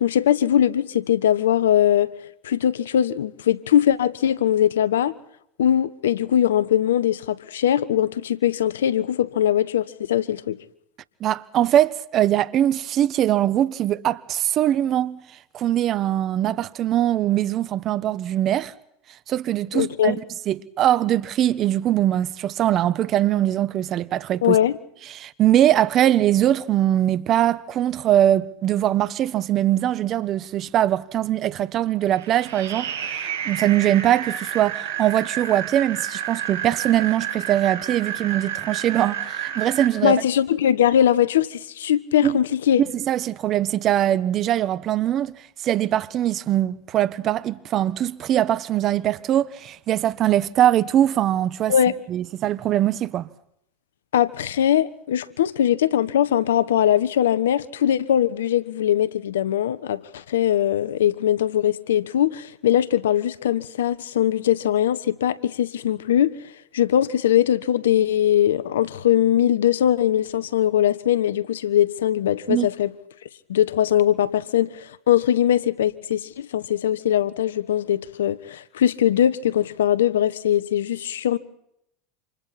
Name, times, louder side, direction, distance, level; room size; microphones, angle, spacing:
voice 1, 0.0-2.1 2.4-5.1 5.6-10.6 19.7-20.2 24.4-24.8 40.0-42.8 51.7-52.0 54.1-66.4 66.7-72.9 73.5-81.4, left 10 dB, 85° left, 1.2 m, -21 dB
voice 2, 11.2-15.2 15.5-18.7 19.3-20.2 20.5-24.6 25.1-40.2 42.2-42.4 42.8-45.4 45.6-51.7 52.1-53.3 72.5-72.7, right 12 dB, 45° right, 1.3 m, -22 dB
sound 1, 32.2-39.9, right 9 dB, 65° right, 7.3 m, -30 dB
29.5 x 27.0 x 4.3 m
hypercardioid pair, 95°, 0 cm